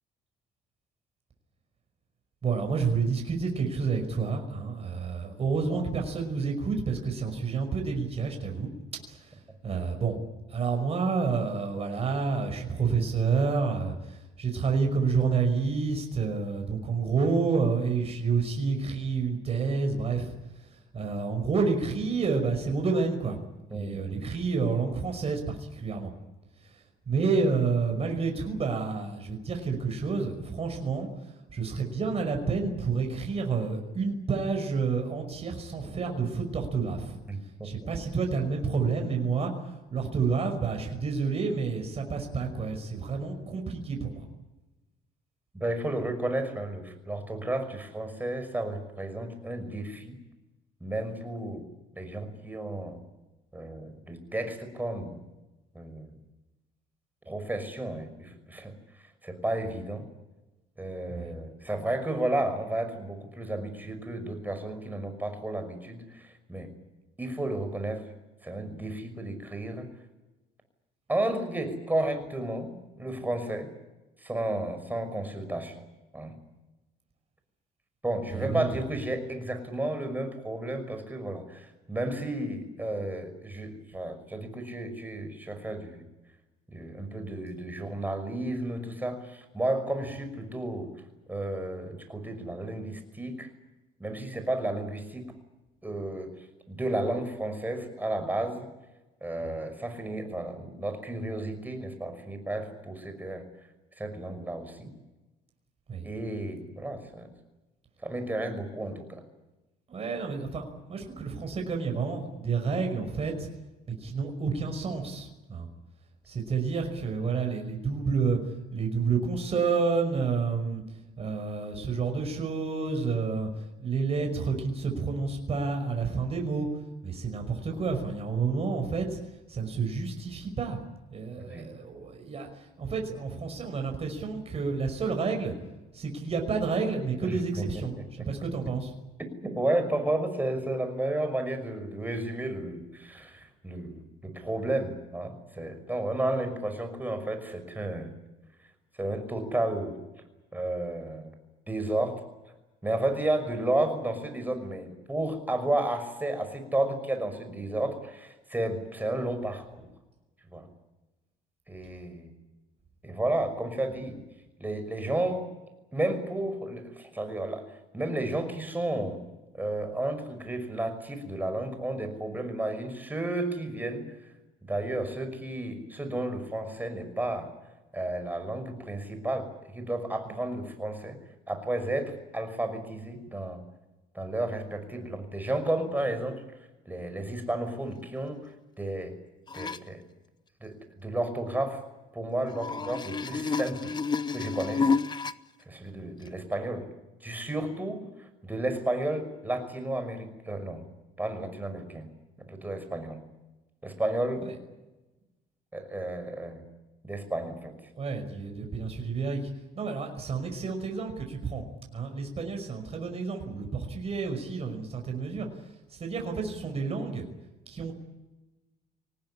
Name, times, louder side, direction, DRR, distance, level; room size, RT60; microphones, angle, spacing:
voice 1, 2.4-8.7 9.1-10.2 10.5-20.3 20.7-23.4 23.7-26.1 26.6-26.8 27.1-37.2 37.6-44.2 61.1-61.3 78.3-78.7 105.9-106.1 109.9-113.5 114.0-115.7 116.3-118.4 118.7-120.8 121.2-123.5 123.8-126.7 127.0-129.2 129.5-130.8 131.1-135.5 135.9-138.9 204.4-204.5 208.0-209.5 209.8-211.6 211.9-215.5 215.9-217.3 217.7-217.9, right 5 dB, 35° right, 3 dB, 5.6 m, -29 dB
voice 2, 23.7-24.3 37.3-37.7 45.5-50.2 50.8-51.6 51.9-53.0 53.5-55.2 55.7-56.1 57.3-58.7 59.2-60.0 60.8-66.7 67.2-68.1 68.4-69.9 71.1-73.7 74.2-75.8 76.1-76.3 78.0-86.0 86.7-90.9 91.3-93.5 94.0-95.3 95.8-96.3 96.7-98.7 99.2-103.4 104.0-104.9 106.0-107.3 108.0-109.2 131.4-131.7 137.2-137.8 139.4-148.1 149.0-150.0 150.5-151.3 151.7-152.2 152.8-159.9 160.5-160.7 161.7-162.3 163.0-164.2 164.6-165.5 165.9-169.2 169.5-174.1 174.6-177.5 177.9-181.2 181.5-183.6 184.1-186.4 186.9-189.2 189.5-190.0 190.6-191.8 192.1-194.0 194.3-195.0 195.7-196.9 197.2-200.8 201.2-202.1 202.4-203.2 203.8-204.5 205.7-206.6 207.0-207.8, right 1 dB, 10° right, 7 dB, 5.8 m, -32 dB
sound 1, 189.5-189.8 192.5-195.3 196.2-196.3, left 5 dB, 25° left, 0.9 m, -29 dB
24.0 x 19.5 x 10.0 m, 1.0 s
cardioid pair, 110°, 17 cm